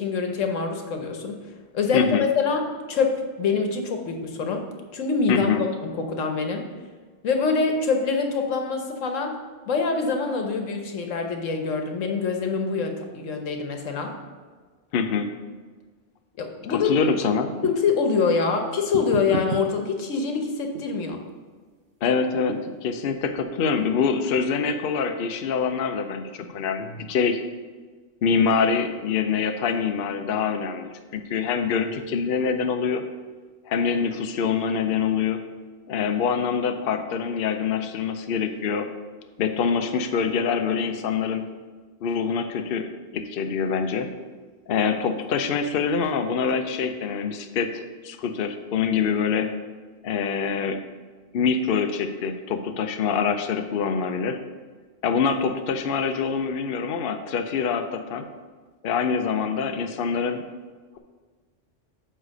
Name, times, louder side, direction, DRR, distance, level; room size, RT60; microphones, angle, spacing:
voice 1, 0.0-1.4 1.7-4.7 4.9-6.7 7.2-9.3 9.7-14.1 16.4-17.0 17.6-21.2, left 4 dB, 85° left, 4 dB, 1.3 m, -25 dB
voice 2, 1.9-2.2 5.3-5.6 14.9-15.3 16.7-17.5 22.0-27.4 28.2-33.0 33.7-35.4 35.9-38.9 39.4-41.4 42.0-44.1 44.7-49.5 50.0-50.8 51.3-54.4 55.0-58.3 58.8-60.4, left 6 dB, 60° left, 6 dB, 0.7 m, -25 dB
sound 1, 17.5-18.0 18.9-19.6 20.7-21.0 22.5-22.8, right 4 dB, 70° right, 1.0 m, -33 dB
9.5 x 3.3 x 6.4 m, 1.4 s
omnidirectional pair, 1.3 m